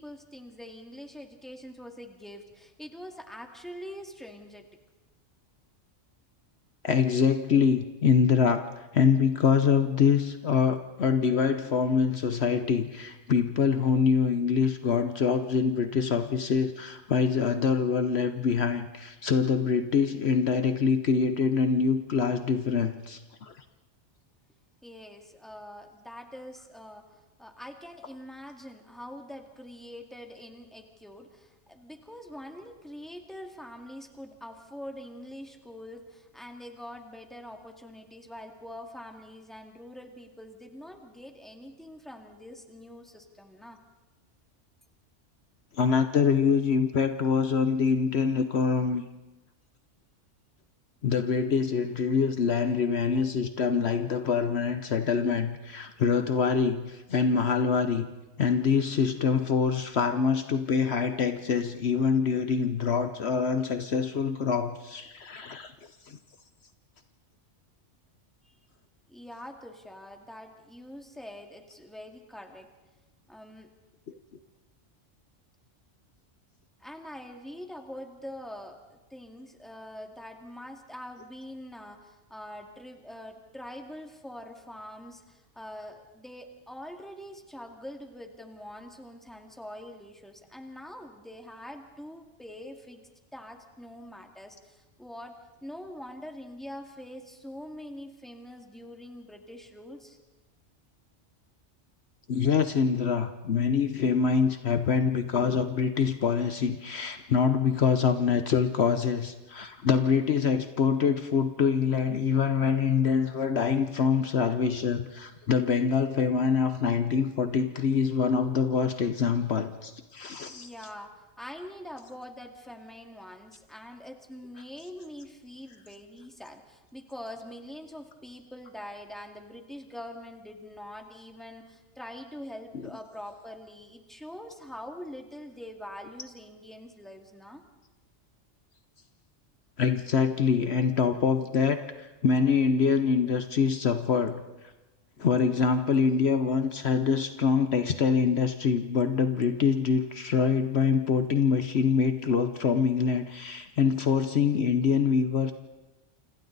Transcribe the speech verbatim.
people think the English education was a gift. It was actually a strange. Exactly, Indra. And because of this, uh, a divide formed in society. People who knew English got jobs in British offices, while the others were left behind. So the British indirectly created a new class difference. Yes, uh, that is. Uh, uh, I can imagine how that created in acute because only creator families could afford English schools and they got better opportunities, while poor families and rural peoples did not get anything from this new system. Na? Another huge impact was on the Indian economy. The British introduced land revenue systems like the permanent settlement, Rotwari and Mahalwari, and these systems forced farmers to pay high taxes even during droughts or unsuccessful crops. Yeah, Tushar, that you said it's very correct. Um, and I read about the things uh, that must have been uh, uh, tri- uh, tribal for farms. Uh, they already struggled with the monsoons and soil issues, and now they had to pay fixed tax no matters what. No wonder India faced so many famines during British rules. Yes, Indra, many famines happened because of British policy, not because of natural causes. The British exported food to England even when Indians were dying from starvation. The Bengal famine of nineteen forty-three is one of the worst examples. Yeah, I need about that famine once, and it's made me feel very sad because millions of people died, and the British government did not even try to help uh, properly. It shows how little they values Indians' lives now. Exactly, and top of that, many Indian industries suffered. For example, India once had a strong textile industry, but the British destroyed it by importing machine made clothes from England and forcing Indian weavers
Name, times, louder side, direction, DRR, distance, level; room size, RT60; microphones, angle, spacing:
voice 1, 0.0-4.7 24.8-43.8 68.4-68.6 69.1-72.7 73.3-73.7 76.8-93.0 93.3-95.3 95.6-100.2 120.5-137.6, left 1 dB, ahead, 3 dB, 2.2 m, -44 dB
voice 2, 6.8-23.5 45.8-49.0 51.0-58.1 58.4-65.7 66.1-66.2 74.1-74.2 102.3-120.7 132.7-132.9 139.8-144.4 145.2-155.5, left 6 dB, 65° left, 9 dB, 1.1 m, -25 dB
28.5 x 26.5 x 4.0 m, 1.1 s
omnidirectional pair, 1.2 m